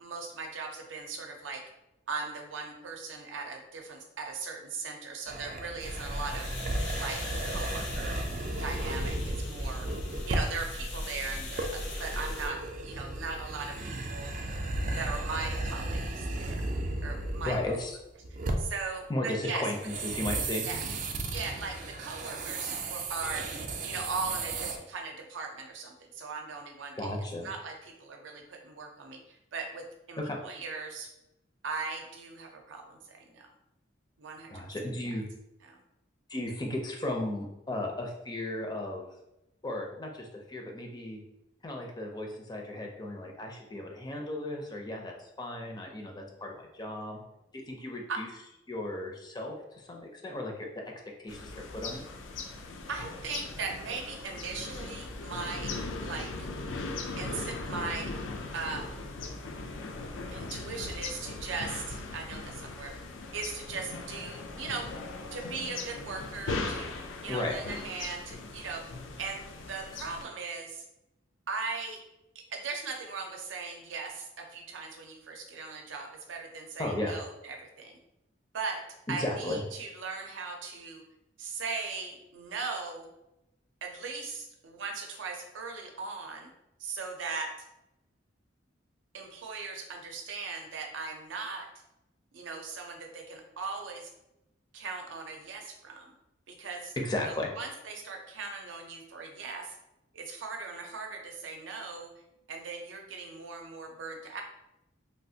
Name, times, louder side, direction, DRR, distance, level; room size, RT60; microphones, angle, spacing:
voice 1, 0.0-1.6 2.1-6.5 7.0-8.2 8.6-9.9 10.3-14.3 15.0-16.7 17.0-17.6 18.6-19.6 20.6-20.8 21.3-23.5 23.8-27.1 27.4-31.1 31.6-33.5 34.2-34.5 35.7-35.8 48.1-48.2 52.9-56.5 57.2-58.1 58.5-59.0 60.3-63.0 63.3-64.9 65.3-66.9 67.2-70.8 71.5-72.0 72.5-78.0 78.5-81.0 81.4-83.1 83.8-86.5 86.8-87.5 89.1-91.7 92.3-94.1 94.7-96.1 96.5-96.9 97.2-99.7 100.1-102.1 102.5-104.4, right 4 dB, 90° right, 2 dB, 0.6 m, -39 dB
sound 1, 5.3-10.6 11.6-17.9 18.2-18.8 19.7-24.8, right 2 dB, 40° right, 0.3 m, -35 dB
sound 2, 5.8-12.5, left 1 dB, 75° left, 0.8 m, -38 dB
voice 2, 17.4-18.0 19.1-20.7 27.0-27.5 30.2-30.4 34.5-35.3 36.3-39.1 39.6-41.2 41.6-47.2 47.5-48.3 48.7-50.8 51.2-52.1 67.3-67.6 76.8-77.2 79.1-79.6 97.0-97.5, left 1 dB, 20° left, 1 dB, 0.4 m, -35 dB
sound 3, 51.3-70.2, left 3 dB, 90° left, 0.4 m, -39 dB
3.3 x 2.4 x 2.7 m, 0.89 s
head